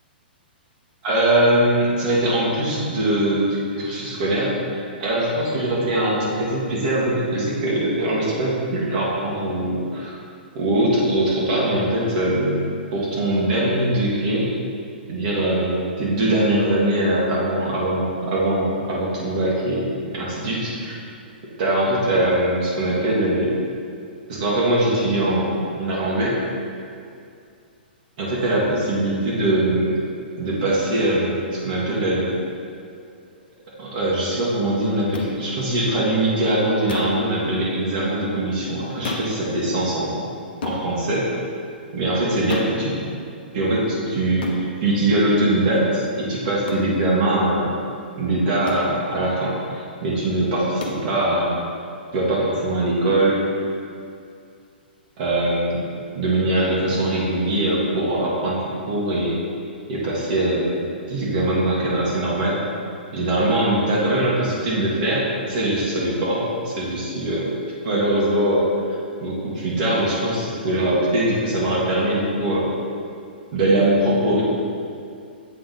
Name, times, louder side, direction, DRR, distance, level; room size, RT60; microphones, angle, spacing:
voice 1, 1.0-4.5 5.0-10.1 10.5-12.6 12.9-14.5 15.1-20.9 21.6-23.6 24.3-26.4 28.2-30.0 30.4-32.3 33.8-40.2 40.6-41.3 41.9-43.0 43.5-47.7 48.2-51.7 52.1-53.4 55.2-55.8 56.1-59.4 59.9-60.8 61.1-62.6 63.1-67.5 67.8-72.7 73.5-74.4, right 1 dB, 50° right, -6 dB, 1.5 m, -22 dB
sound 1, 35.1-35.3 36.9-37.2 39.0-39.4 40.6-40.8 42.5-42.8 44.4-44.6 46.7-46.9 48.7-48.9 50.8-51.1, left 3 dB, 65° left, 0.8 m, -30 dB
8.0 x 3.8 x 4.0 m, 2.4 s
hypercardioid pair, 120°, 6 cm